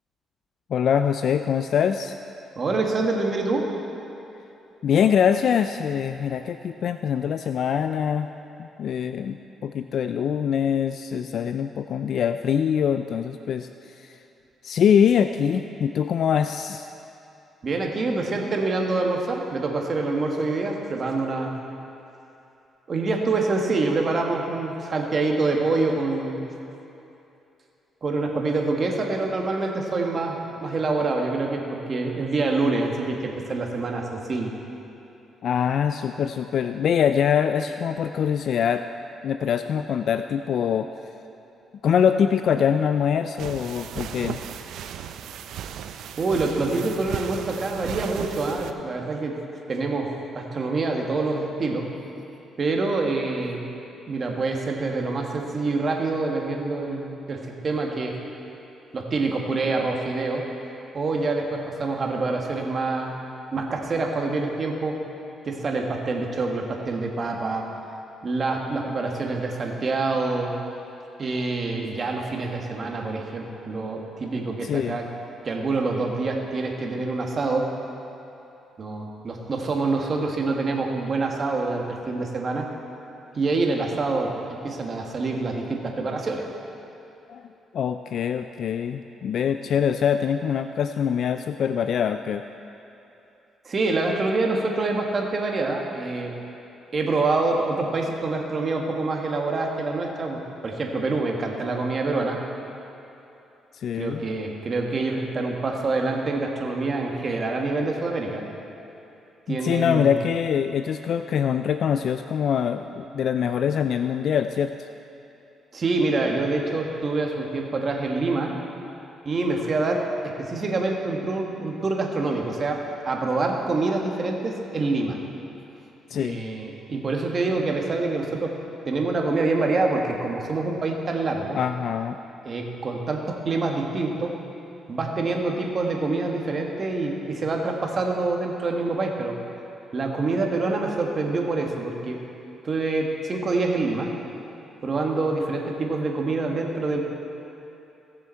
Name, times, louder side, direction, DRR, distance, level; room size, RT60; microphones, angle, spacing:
voice 1, 0.7-2.2 4.8-8.3 8.6-14.2 14.6-16.9 35.4-38.9 39.2-40.9 41.8-44.4 74.6-75.0 87.3-87.4 87.7-92.4 103.7-104.3 109.5-114.9 126.1-126.4 131.5-132.2, left 8 dB, 65° left, 9 dB, 0.3 m, -24 dB
voice 2, 2.5-3.7 17.6-21.5 22.9-26.4 28.0-34.5 46.2-49.3 49.7-51.9 52.6-53.6 54.1-58.2 58.9-60.5 60.9-63.2 63.5-65.0 65.4-67.7 68.2-70.6 71.2-75.0 75.4-77.7 78.8-82.7 83.3-84.3 84.6-86.4 93.6-96.3 96.9-102.4 103.9-108.4 109.5-110.1 115.7-118.5 119.2-125.2 126.2-128.6 128.8-131.6 132.4-134.4 134.9-139.4 139.9-142.2 142.6-144.1 144.8-147.0, right 3 dB, 40° right, 1 dB, 1.5 m, -26 dB
sound 1, 43.4-48.7, right 9 dB, 80° right, 0.5 m, -36 dB
17.5 x 6.9 x 4.5 m, 2.9 s
cardioid pair, 90°, 0 cm